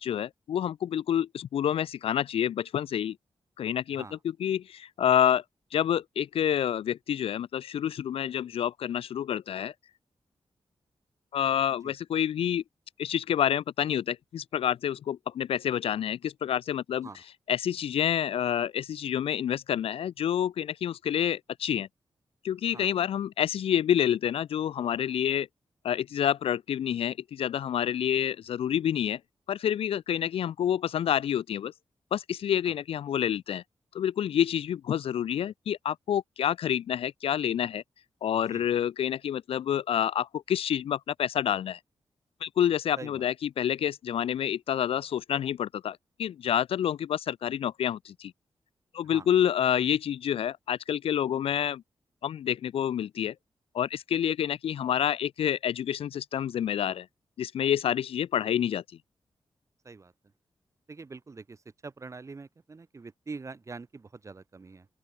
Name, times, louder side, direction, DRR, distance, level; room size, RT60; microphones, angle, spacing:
voice 1, 0.0-3.2 3.6-5.4 5.7-9.7 11.3-12.6 13.0-17.1 17.5-21.9 22.4-25.5 25.8-29.2 29.5-31.7 32.1-33.6 33.9-37.8 38.2-41.8 42.4-48.3 48.9-51.8 52.2-53.3 53.7-57.1 57.4-58.8, left 9 dB, 75° left, 0.4 m, -28 dB
voice 2, 60.9-64.9, right 4 dB, 30° right, 2.3 m, -44 dB
open air
wide cardioid pair, 140°, 10 cm